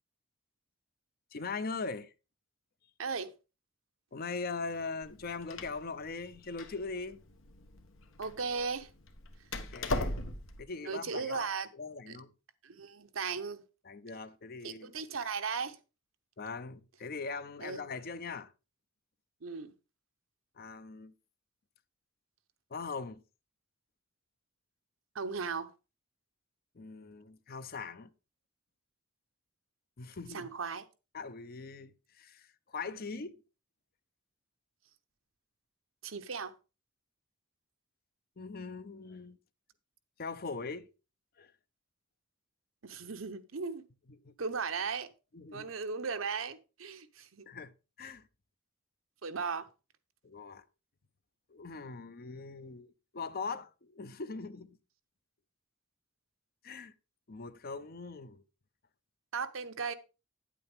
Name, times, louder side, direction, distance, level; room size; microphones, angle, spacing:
voice 1, 1.3-2.1 4.1-7.2 9.6-10.2 10.6-11.5 11.7-12.3 13.8-14.9 16.4-18.5 20.6-21.1 22.7-23.2 26.8-28.1 30.0-30.5 31.1-33.3 38.4-39.4 40.2-40.9 41.4-41.5 44.2-44.3 45.3-45.7 47.5-47.7 48.0-48.2 50.2-50.6 51.5-54.8 56.6-56.9 57.3-58.4, left 4 dB, 50° left, 0.6 m, -41 dB
voice 2, 3.0-3.3 8.2-8.9 10.8-11.7 12.1-12.2 12.6-13.6 14.6-15.8 17.6-17.8 19.4-19.7 25.1-25.7 30.3-30.9 36.0-36.5 42.8-43.8 44.4-45.1 45.5-47.5 48.0-48.1 49.2-49.7 59.3-59.9, right 5 dB, 85° right, 0.9 m, -36 dB
Door, 5.0-10.6, left 2 dB, 80° left, 1.2 m, -39 dB
9.5 x 8.4 x 3.5 m
head